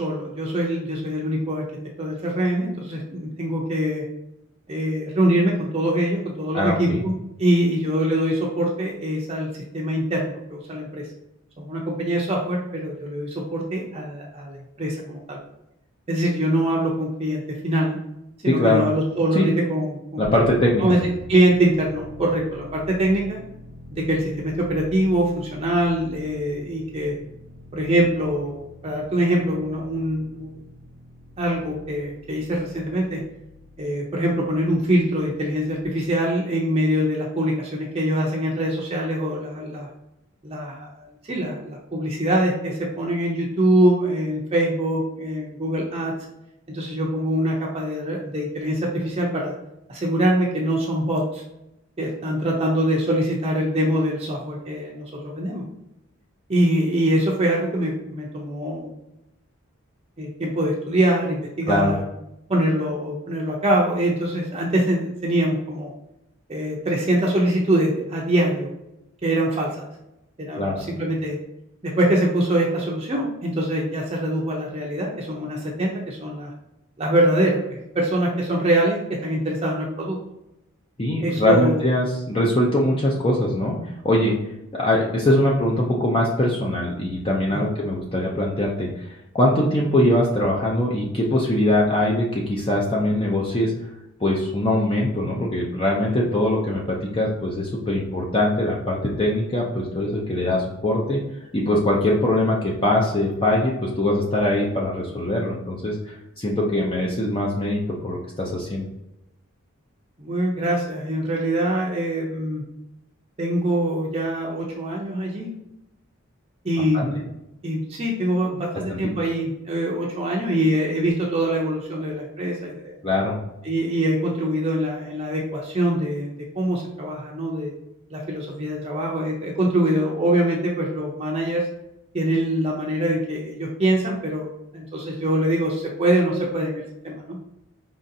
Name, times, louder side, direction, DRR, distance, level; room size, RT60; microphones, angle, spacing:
voice 1, 0.0-1.6 2.0-4.1 4.7-7.1 7.4-9.5 9.7-11.0 11.6-15.4 16.1-18.0 18.4-20.2 20.8-21.0 21.3-23.4 23.9-27.2 27.7-30.6 31.4-33.2 33.8-39.9 40.4-46.1 46.7-49.5 49.9-51.4 52.0-55.6 56.5-58.9 60.2-62.0 62.5-65.9 66.5-68.7 69.2-69.9 70.4-71.4 71.8-76.5 77.0-80.2 81.2-81.8 87.5-87.7 110.2-112.6 113.4-115.5 116.6-117.3 117.6-122.9 123.6-127.7 128.1-131.7 132.1-134.5 134.7-137.4, right 1 dB, 30° right, -3 dB, 0.6 m, -23 dB
voice 2, 6.5-7.0 18.5-18.8 19.3-19.5 20.2-20.8 61.7-61.9 70.6-70.8 81.0-83.8 84.0-84.3 84.7-89.1 89.3-93.7 94.2-101.2 101.5-108.9 116.9-117.1 118.9-119.0 123.0-123.4, left 1 dB, 25° left, -3 dB, 0.6 m, -22 dB
sound 1, 20.2-35.9, left 2 dB, 65° left, 1.2 m, -44 dB
4.8 x 3.8 x 2.7 m, 0.88 s
head